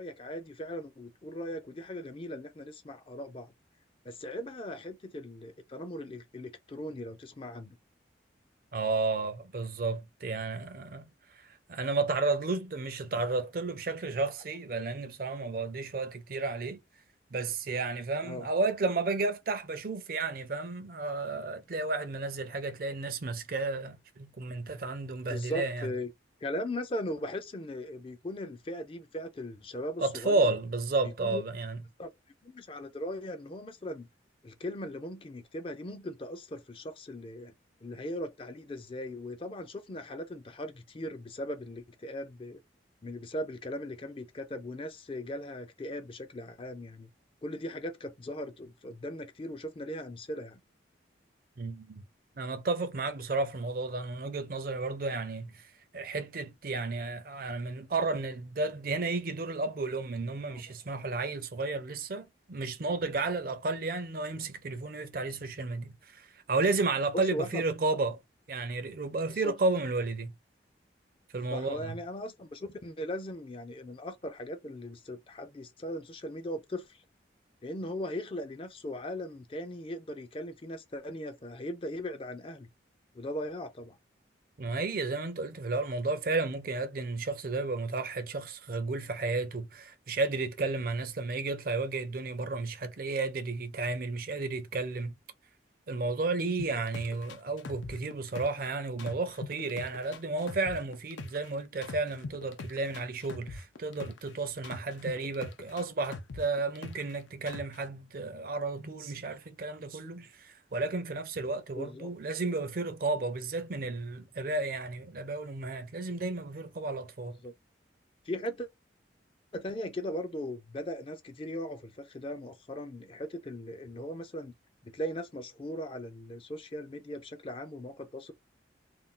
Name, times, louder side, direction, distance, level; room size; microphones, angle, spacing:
voice 1, 0.0-3.5 4.0-7.8 18.2-18.5 25.3-26.1 26.4-30.5 31.0-31.4 32.0-32.1 32.4-34.1 34.4-37.5 37.8-42.6 43.0-47.1 47.4-50.6 60.5-60.6 67.1-67.6 69.3-69.5 71.5-77.0 77.6-82.7 83.1-84.0 111.8-112.1 117.3-117.5 118.3-118.7 119.5-124.5 124.8-128.3, equal, 30° left, 0.4 m, -39 dB
voice 2, 8.7-11.1 11.4-16.8 17.3-25.9 30.0-31.8 51.6-52.0 52.4-55.7 55.9-68.2 68.5-70.3 71.3-72.0 84.6-95.2 95.9-117.4, right 3 dB, 50° right, 0.5 m, -32 dB
sound 1, 96.6-98.7 99.0-101.5 101.8-104.3 104.6-107.1 107.5-107.8, left 3 dB, 85° left, 0.5 m, -42 dB
2.5 x 2.3 x 3.7 m
head